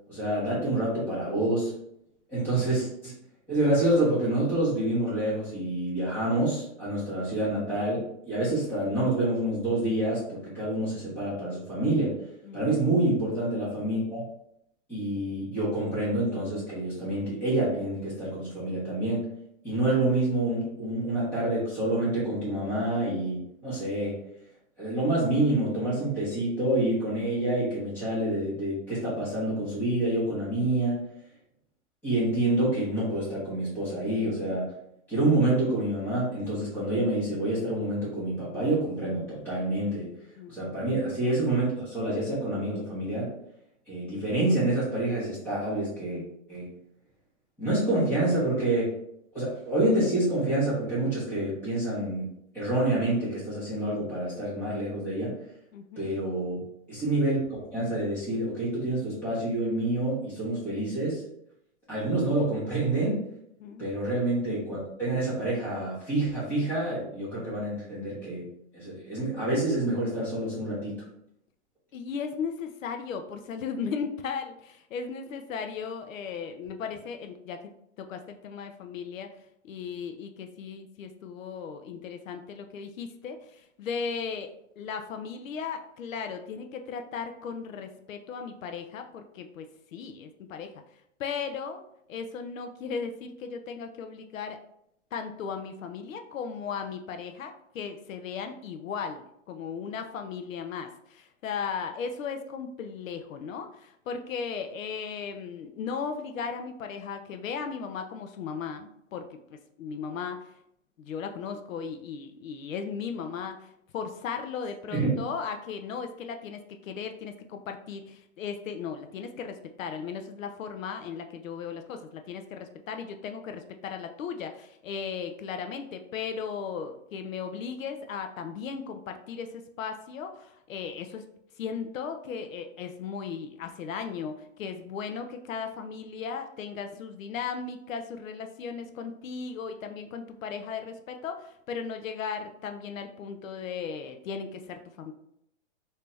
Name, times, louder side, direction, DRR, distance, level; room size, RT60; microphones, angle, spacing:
voice 1, 0.1-1.7 2.3-3.1 3.5-12.1 12.5-14.2 14.9-19.3 19.6-24.2 24.8-31.0 32.0-34.7 35.1-40.1 40.5-43.3 43.9-46.2 46.5-46.7 47.6-49.0 49.3-55.4 56.0-56.6 56.9-61.2 61.9-63.2 63.8-68.5 68.7-71.0 114.9-115.2, right 1 dB, 5° left, -11 dB, 1.2 m, -27 dB
voice 2, 55.7-56.1 63.6-63.8 71.9-77.7 78.0-79.3 79.6-90.8 91.2-91.8 92.1-94.6 95.1-109.4 109.8-110.5 111.0-131.2 131.6-145.1, left 6 dB, 85° left, 6 dB, 0.6 m, -36 dB
3.3 x 2.8 x 3.3 m, 0.76 s
hypercardioid pair, 170°, 39 cm